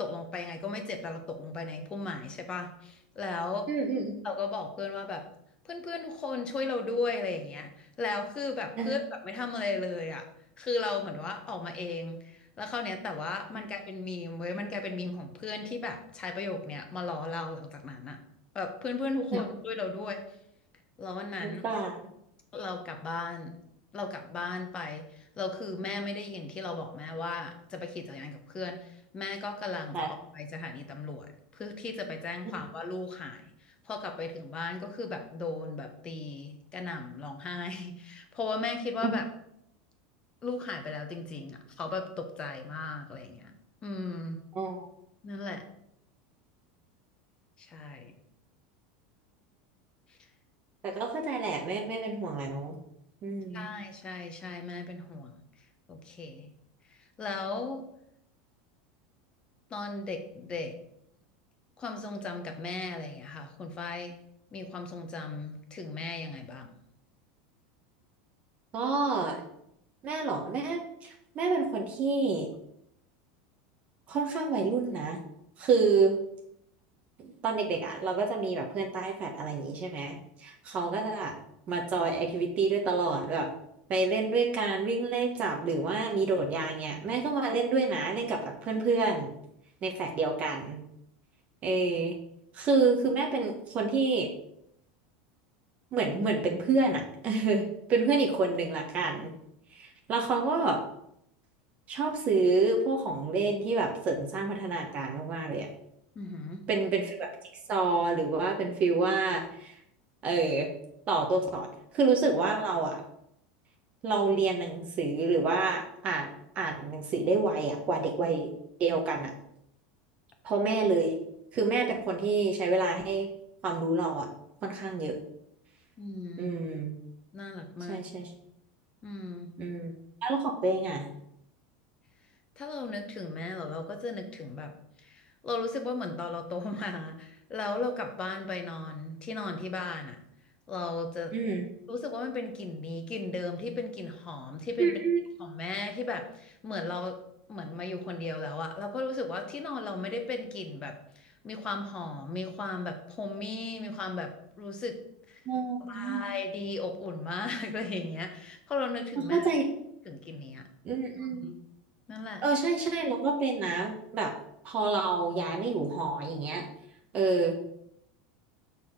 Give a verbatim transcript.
ตกลงไปยังไงก็ไม่เจ็บ แต่เราตกลงไปในพุ่มไม้ ใช่เปล่า แล้วอืม ๆ เราก็บอกเพื่อนว่าแบบ "เพื่อน ๆ ทุกคนช่วยเราด้วย" อะไรอย่างเงี้ย แล้วคือแบบอเพื่อนา แบบไม่ทำอะไรเลยอะ คือเราเหมือนว่าออกมาเอง แล้วคราวเนี้ย แต่ว่ามันกลายเป็น meme เว้ย มันกลายเป็น meme ของเพื่อนที่แบบใช้ประโยคเนี้ยมาล้อเราหลังจากนั้นน่ะ แบบ "เพื่อน ๆ ทุกคนช่วยเราด้วย" แล้ววันนั้น น้ำตา เรากลับบ้าน เรากลับบ้านไป แล้วคือแม่ไม่ได้ยินที่เราบอกแม่ว่าจะไปขี่จักรยานกับเพื่อน แม่ก็กำลังคจะ่ออะ กไปสถานีตำรวจ เพื่อที่จะไปแจ้งอืม ความว่าลูกหาย พอกลับไปถึงบ้านก็คือแบบโดนแบบตีกระหน่ำร้องไห้ เพราะว่าแม่คิดว่าแบบ ลูกหายไปแล้วจริง ๆ อะ เขาแบบตกใจมาก อะไรอย่างเงี้ย อืม อ้อ นั่นแหละ ใช่ แต่ก็เข้าใจแหละ แม่ แม่เป็นห่วงแหละเนาะ อืม ใช่ ๆ ๆ แม่เป็นห่วง โอเค แล้ว ตอนเด็ก ๆ ความทรงจำกับแม่ อะไรอย่างเงี้ยค่ะ คุณฝ้ายมีความทรงจำถึงแม่ยังไงบ้าง? ก็ แม่เหรอ แม่ แม่เป็นคนที่ ค่อนข้างวัยรุ่นนะ คือ ตอนเด็ก ๆ อะ เราก็จะมีแบบเพื่อนใต้แฟลต อะไรอย่างงี้ ใช่ไหม เขาก็จะมาจอย แอกทิวิตี ด้วยตลอด แบบไปเล่นด้วยกัน วิ่งไล่จับ หรือว่ามีโดดยาง เงี้ย แม่ก็มาเล่นด้วยนะ เล่นกับแบบเพื่อน ๆ ในแฟลตเดียวกัน เออ คือ คือแม่เป็นคนที่ เหมือน เหมือนเป็นเพื่อนอะ เออ เป็นเพื่อนอีกคนหนึ่งแล้วกัน แล้วเขาก็ ชอบซื้อพวกของเล่นที่แบบเสริมสร้างพัฒนาการมาก ๆ เลยอะ อือฮึ เป็น เป็นฟีลแบบจิกซอว์ หรือว่าเป็นฟีลว่า เอ่อ ต่อตัวอักษร คือรู้สึกว่าเราอะ เราเรียนหนังสือ หรือว่าอ่าน อ่านหนังสือได้ไวอะ กว่าเด็กวัยเดียวกันน่ะ เพราะแม่เลย คือแม่เป็นคนที่ใช้เวลาให้ความรู้เราอะค่อนข้างเยอะ อืม อืม น่ารักมาใก ช่ ๆ อืม อืม แล้วของตัวเองอะ? ถ้าเรานึกถึงแม่เหรอ เราก็จะนึกถึงแบบ เรารู้สึกว่าเหมือนตอนเราโต มา แล้วเรากลับบ้านไปนอนที่นอนที่บ้านอะ เราจะ อืม รู้สึกว่ามันเป็นกลิ่นนี้ กลิ่นเดิมที่เป็นกลิ่นหอม ที่เปอ็ืน เป็นกลิ่นขอ องแม่ ที่แบบเหมือนเรา เหมือนมาอยู่คนเดียวแล้วอะ เราก็รู้สึกว่าที่นอนเราไม่ได้เป็นกลิ่นแบบมีความหอม มีความแบบ homey มีความแบบรู้สึก อ๋สบาอ ยดี อบอุ่น มาก อะไรอย่างเงี้ย พอเรานึกถเึงแมราเข้่ าใจ ถึงกลิ่นเนี้ย อือืม ม นั่นแหละ เออ ใช่ ๆ เราก็เป็นนะ แบบพอเราย้ายมาอยู่หอ อย่างเงี้ย เออ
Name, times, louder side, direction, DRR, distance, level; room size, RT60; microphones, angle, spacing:
voice 1, 0.0-3.7 4.2-5.3 5.6-10.3 10.6-18.2 18.5-20.2 21.0-21.6 22.5-23.5 23.9-39.3 40.4-43.5 43.8-44.4 45.2-45.6 47.6-48.1 50.1-50.2 53.5-55.4 55.9-56.5 56.9-57.8 59.7-60.7 61.8-64.1 64.5-66.7 106.1-106.6 126.0-126.5 127.3-128.1 129.0-129.5 132.6-134.7 135.0-140.2 140.7-141.3 141.9-144.9 145.4-147.2 147.5-155.0 155.3-155.4 155.8-159.5 160.0-160.7 161.2-161.6 162.1-162.4, left 3 dB, 25° left, 5 dB, 1.2 m, -36 dB
voice 2, 3.7-4.2 8.8-8.9 19.3-19.4 21.4-21.9 29.9-30.1 39.0-39.1 44.5-44.9 50.8-52.8 53.2-53.7 68.7-69.4 70.0-72.5 74.1-75.2 75.6-76.1 77.2-81.3 81.7-83.5 83.9-89.3 89.8-90.8 91.6-92.2 92.5-94.3 95.9-99.3 99.8-100.8 101.9-105.7 106.7-107.3 107.7-109.8 110.2-110.7 111.1-113.0 114.0-118.5 118.8-119.3 120.4-121.1 121.5-123.3 123.6-124.3 124.6-125.2 126.4-126.9 127.9-128.3 129.6-129.9 130.2-131.1 141.3-141.7 144.8-145.2 155.5-156.2 159.3-159.6 160.8-161.5 162.4-164.3 164.6-166.6 167.1-167.5, right 3 dB, 35° right, 2 dB, 1.1 m, -28 dB
6.0 x 4.2 x 6.0 m, 0.75 s
supercardioid pair, 130°, 4 cm